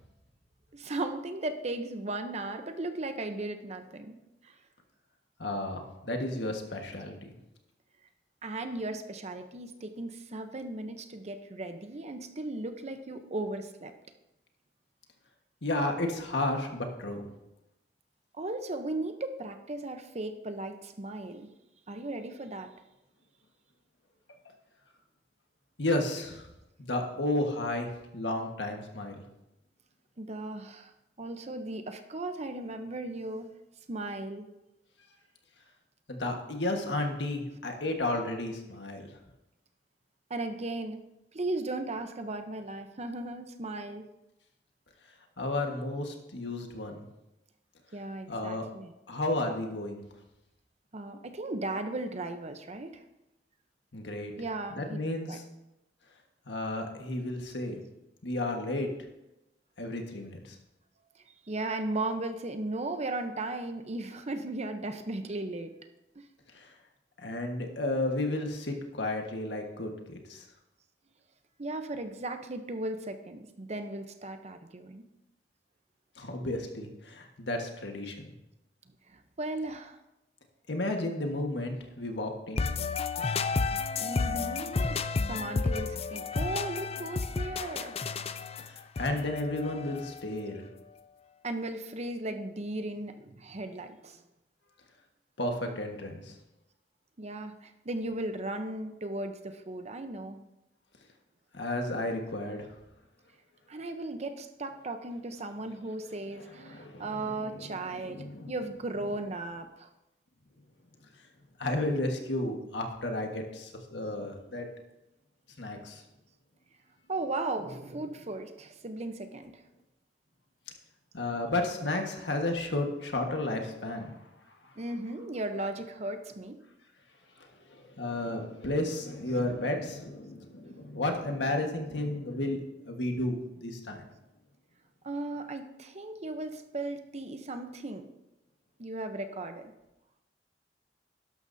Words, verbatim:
Something that takes one hour but look like I did it nothing. Uh, that is your specialty. And your specialty is taking seven minutes to get ready and still look like you overslept. Yeah, it's harsh but true. Also, we need to practice our fake polite smile. Are you ready for that? Yes, the oh hi long time smile. The also the of course I remember you smile. The yes auntie, I ate already smile. And again, please don't ask about my life. Smile. Our most used one. Yeah, Uh, exactly. how are we going? Uh, I think dad will drive us, right? Great. Yeah, That he's right. means uh, he will say, we are late every three minutes. Yeah, and mom will say, no, we're on time, even we are definitely late. And uh, we will sit quietly like good kids. Yeah, for exactly twelve seconds. Then we'll start arguing. Obviously, that's tradition. Well, Imagine the moment we walked in. mhm, some auntie will scream, oh, look who's here. And then everyone will stare. And we'll freeze like deer in headlights. Perfect entrance. Yeah, then you will run towards the food. I know. As I required. And I will get stuck talking to someone who says, oh, child, you've grown up. I will rescue after I get uh, that snacks. Oh, wow, food first, sibling second. Uh, but snacks has a short, shorter lifespan. Mm-hmm, your logic hurts me. Uh, place your bets. What embarrassing thing will we do this time? Uh, I think you will spill tea something you have recorded.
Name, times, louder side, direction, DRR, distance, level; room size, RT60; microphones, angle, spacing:
voice 1, 0.7-4.2 4.4-4.5 8.4-13.9 18.4-21.5 21.9-22.7 30.2-30.9 31.2-33.5 33.9-34.5 37.5-37.6 40.3-41.0 41.3-44.1 47.9-48.9 50.9-53.0 54.4-55.0 55.3-55.4 61.5-65.7 66.2-66.3 71.6-75.0 79.1-80.0 84.0-85.0 85.3-88.0 91.4-94.2 97.2-100.4 103.7-109.9 117.1-119.6 124.8-126.6 129.3-129.4 135.0-138.1 138.8-139.7, right 2 dB, 40° right, 8 dB, 0.8 m, -36 dB
voice 2, 5.4-7.3 15.6-17.3 25.8-26.5 26.8-29.2 36.1-39.1 45.4-47.0 48.3-48.6 49.1-50.0 53.9-54.3 54.8-55.4 56.5-57.8 58.2-58.9 59.8-60.5 66.5-66.7 67.2-70.5 76.2-78.3 80.7-82.6 88.7-90.7 95.4-96.3 101.5-102.8 106.3-108.5 111.6-114.7 115.6-116.0 121.1-124.2 124.6-124.7 127.4-134.1, left 2 dB, 80° left, 3 dB, 1.5 m, -33 dB
sound 1, 82.6-90.4, left 4 dB, 35° left, 0.4 m, -32 dB
12.0 x 11.5 x 2.7 m, 0.92 s
head